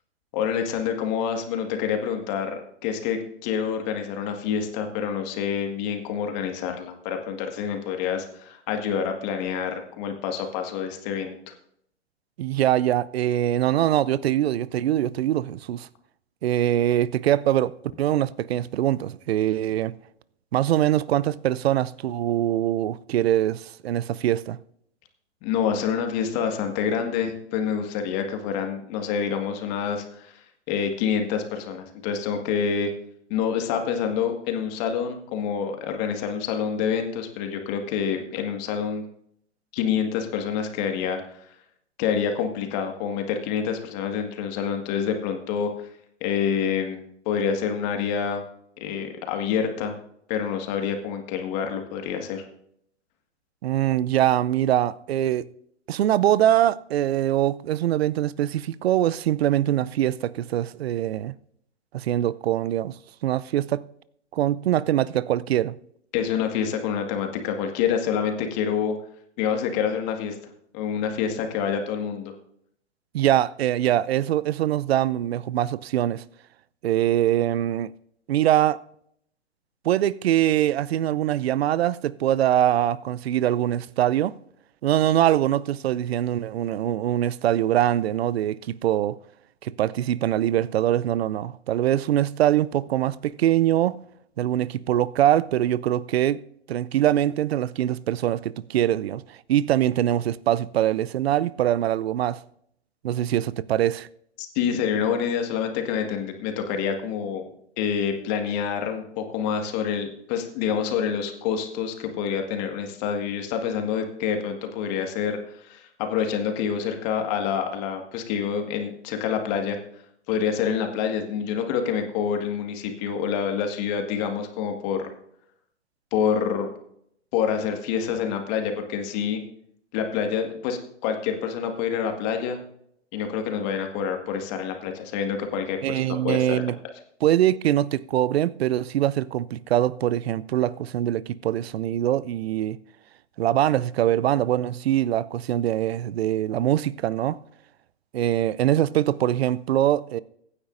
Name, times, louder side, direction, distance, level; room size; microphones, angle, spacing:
voice 1, 0.3-11.5 25.4-32.9 33.3-39.0 39.7-41.4 42.0-45.9 46.2-47.0 47.3-48.4 48.8-49.9 50.3-52.4 66.1-68.9 69.4-70.4 70.7-72.3 104.4-107.5 107.8-119.8 120.3-125.1 126.1-126.7 127.3-129.4 129.9-132.6 133.1-136.6, left 7 dB, 35° left, 1.9 m, -27 dB
voice 2, 12.4-15.9 16.4-19.9 20.5-24.6 53.6-55.4 55.9-61.4 61.9-63.9 64.3-65.7 73.1-76.2 76.8-77.9 78.3-78.8 79.8-84.3 84.8-89.2 89.6-94.0 94.4-96.4 96.7-102.4 103.0-104.1 135.8-136.7 137.2-142.8 143.4-147.4 148.1-150.2, right 12 dB, 60° right, 0.6 m, -23 dB
22.5 x 9.7 x 2.6 m
hypercardioid pair, 130°, 35 cm